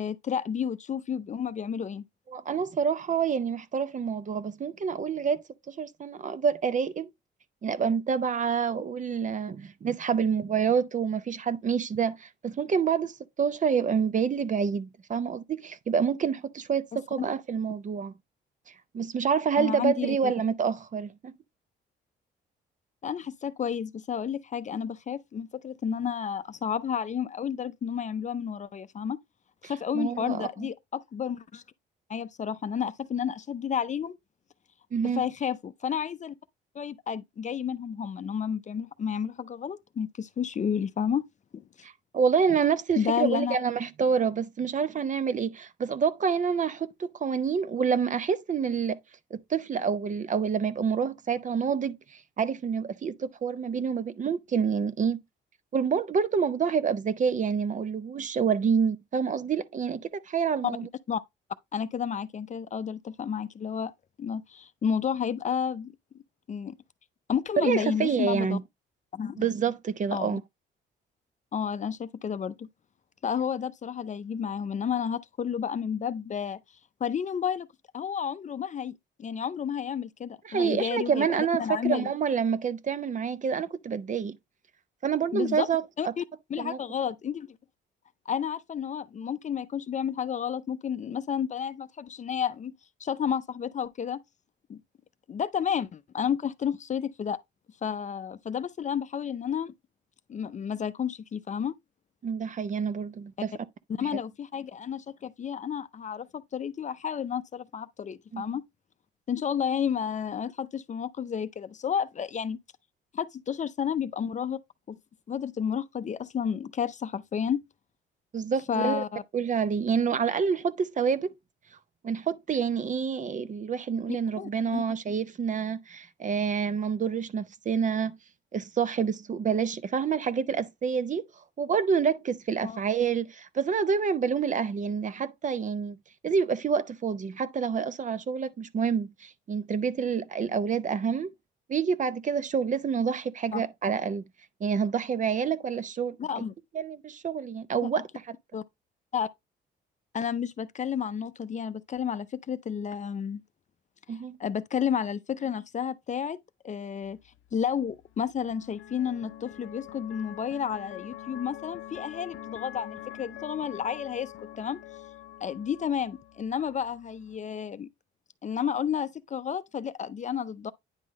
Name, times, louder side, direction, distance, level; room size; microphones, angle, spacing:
voice 1, 0.0-2.0 16.9-17.3 19.6-20.3 23.0-29.2 29.6-31.6 32.1-34.2 35.0-36.3 36.7-41.3 41.5-41.6 43.0-43.6 61.1-61.2 61.7-63.9 64.2-65.9 66.5-66.8 67.3-68.6 69.1-69.5 70.1-70.4 71.5-72.7 73.2-76.6 77.0-77.7 77.9-81.3 81.6-82.1 85.3-85.7 86.0-87.6 88.3-92.7 93.0-94.2 94.7-94.8 95.3-97.4 97.8-99.7 100.3-101.8 104.0-108.6 109.3-112.6 113.1-114.6 114.9-115.0 115.3-117.6 118.7-119.2 124.1-124.8 132.6-132.8 143.5-143.6 146.2-146.5 148.5-148.6 149.1-149.3 150.1-153.4 154.4-156.4 156.6-157.2 157.5-164.8 165.4-167.9 168.4-170.7, left 8 dB, 40° left, 0.5 m, -31 dB
voice 2, 2.3-5.4 5.7-7.1 7.6-18.1 18.9-21.3 29.9-30.5 34.9-35.2 41.8-49.0 49.3-52.0 52.4-55.2 55.7-60.9 67.6-68.6 69.4-70.4 80.4-84.4 85.0-86.1 86.6-86.8 102.2-103.5 108.3-108.6 118.3-119.0 119.3-121.3 122.0-128.1 128.5-131.3 131.6-136.0 136.2-141.3 141.7-144.2 144.6-146.2 146.7-148.1 154.1-154.4, right 6 dB, 40° right, 0.6 m, -27 dB
sound 1, 157.0-167.4, left 12 dB, 80° left, 0.6 m, -45 dB
9.6 x 3.7 x 3.0 m
cardioid pair, 90°, 20 cm